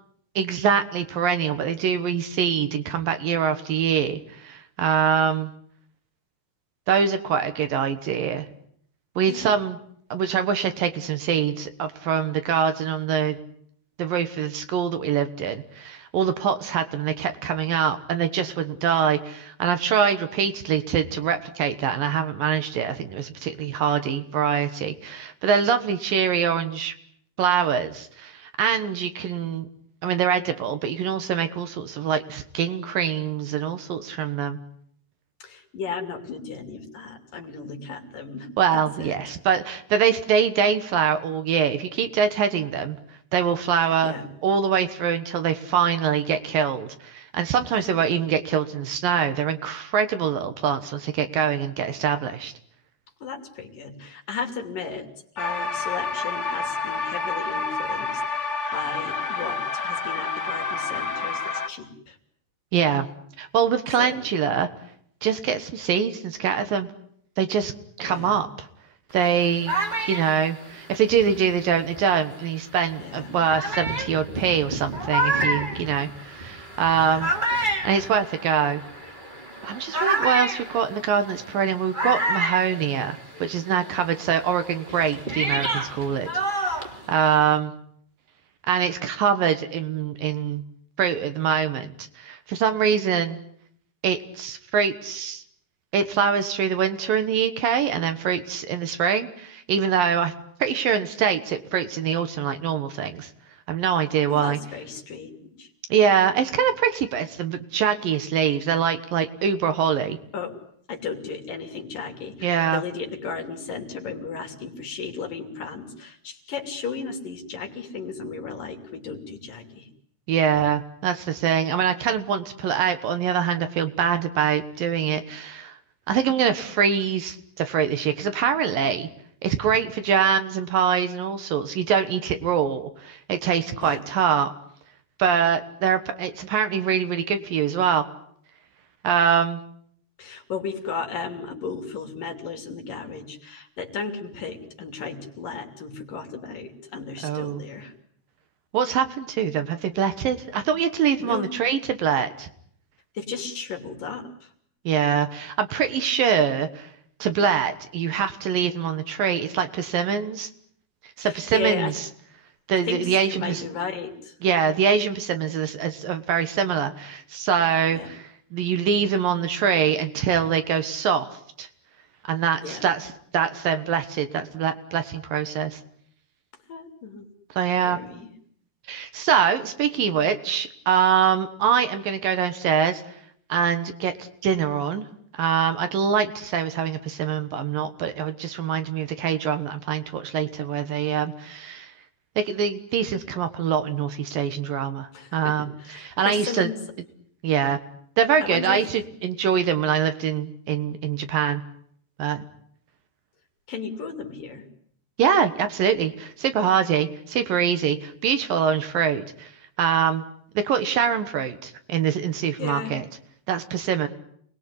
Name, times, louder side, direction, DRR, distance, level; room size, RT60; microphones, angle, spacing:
voice 1, 0.4-5.5 6.9-8.5 9.2-9.8 10.1-13.4 14.0-26.9 27.4-29.7 30.0-34.6 38.6-43.0 43.3-44.1 44.4-52.5 62.7-63.1 63.4-64.7 65.2-66.9 67.4-67.7 68.0-68.7 69.1-69.8 70.0-77.3 77.8-78.8 79.6-87.7 88.7-90.6 91.0-93.4 94.0-95.4 95.9-100.3 100.6-103.3 103.7-104.6 105.9-110.2 112.4-112.8 120.3-125.7 126.1-129.1 129.4-134.5 135.2-138.0 139.0-139.6 147.2-147.6 148.7-152.5 154.9-156.9 157.2-160.5 161.2-162.1 162.7-163.6 164.4-168.2 168.5-171.3 171.6-171.7 172.3-175.8 177.6-178.0 178.9-183.0 183.5-185.1 185.3-191.9 192.4-196.7 197.4-197.8 198.2-201.6 202.2-202.5 205.2-209.5 209.8-210.2 210.5-213.1 213.5-214.1, right 8 dB, 65° right, 10 dB, 2.9 m, -24 dB
voice 2, 9.3-9.6 35.4-39.1 44.0-44.3 47.7-48.0 53.2-55.1 55.4-62.2 64.0-64.2 68.0-68.5 73.0-73.4 77.0-77.3 104.3-105.7 110.3-110.6 110.9-119.9 120.5-120.6 133.8-134.0 140.2-147.9 151.2-151.5 153.1-154.5 161.2-161.9 162.9-164.4 167.9-168.1 172.6-172.8 176.7-177.3 177.8-178.3 195.1-196.8 198.4-198.8 203.7-204.7 212.6-212.9, left 5 dB, 60° left, 6 dB, 4.5 m, -34 dB
sound 1, 55.4-61.7, left 4 dB, 30° left, 1.3 m, -28 dB
sound 2, 69.2-72.2 72.9-73.0 73.5-83.5 83.8-87.6, right 2 dB, 15° right, 2.7 m, -29 dB
29.0 x 21.0 x 9.8 m, 0.66 s
omnidirectional pair, 4.6 m